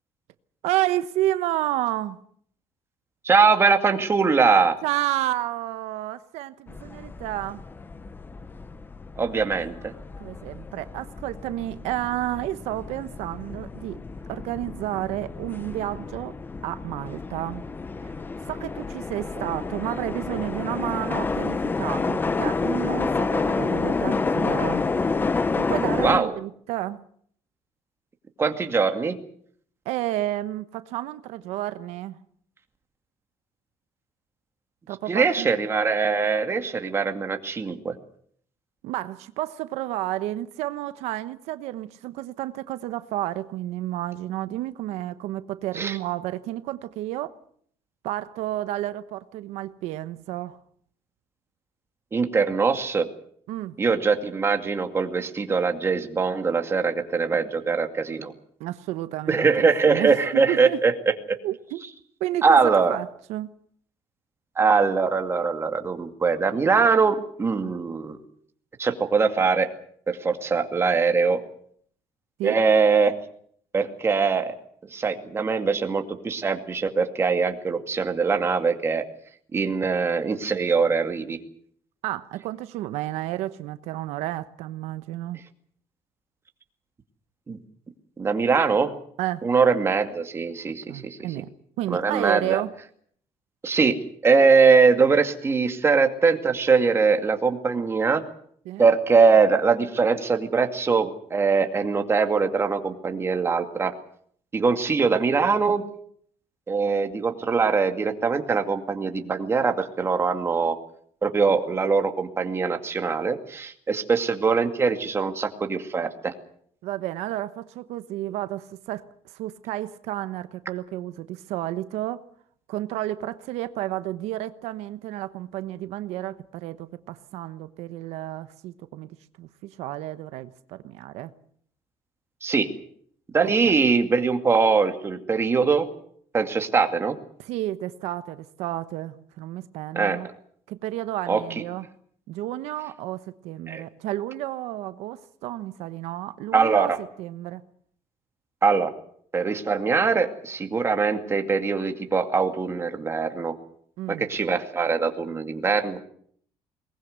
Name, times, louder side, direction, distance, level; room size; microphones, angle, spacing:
voice 1, 0.6-2.2 4.8-7.6 10.2-14.0 14.3-16.3 16.6-17.6 18.0-18.1 18.4-24.9 25.6-27.0 29.8-32.2 34.9-35.5 38.8-47.3 48.0-50.6 53.5-53.8 58.6-60.8 61.4-61.9 62.2-63.6 72.4-72.6 82.0-85.4 89.2-89.5 90.9-91.5 91.8-92.7 98.6-98.9 116.8-122.2 122.7-131.3 133.4-133.5 137.4-140.3 140.7-141.8 142.3-146.9 147.2-147.6 154.0-154.3, right 15 dB, 90° right, 1.1 m, -31 dB
voice 2, 3.2-4.8 9.2-9.9 25.9-26.3 28.4-29.2 35.1-37.9 45.8-46.0 52.1-53.1 53.8-58.3 59.3-60.9 61.3-61.4 62.4-63.0 64.6-68.2 68.8-69.7 70.1-71.4 72.4-73.1 73.7-74.5 74.9-79.0 79.5-81.4 87.5-87.6 88.2-88.9 89.4-91.2 91.9-92.6 93.6-94.0 94.2-98.2 98.8-103.9 104.5-105.8 106.7-110.7 111.2-116.3 132.4-132.7 133.3-135.9 136.3-137.2 139.9-140.2 141.3-141.4 143.7-143.8 146.5-147.0 148.6-148.9 149.3-153.5 154.1-156.0, right 5 dB, 25° right, 2.3 m, -22 dB
sound 1, 6.7-26.2, left 4 dB, 20° left, 0.9 m, -29 dB
22.0 x 20.0 x 8.1 m
cardioid pair, 145°, 11 cm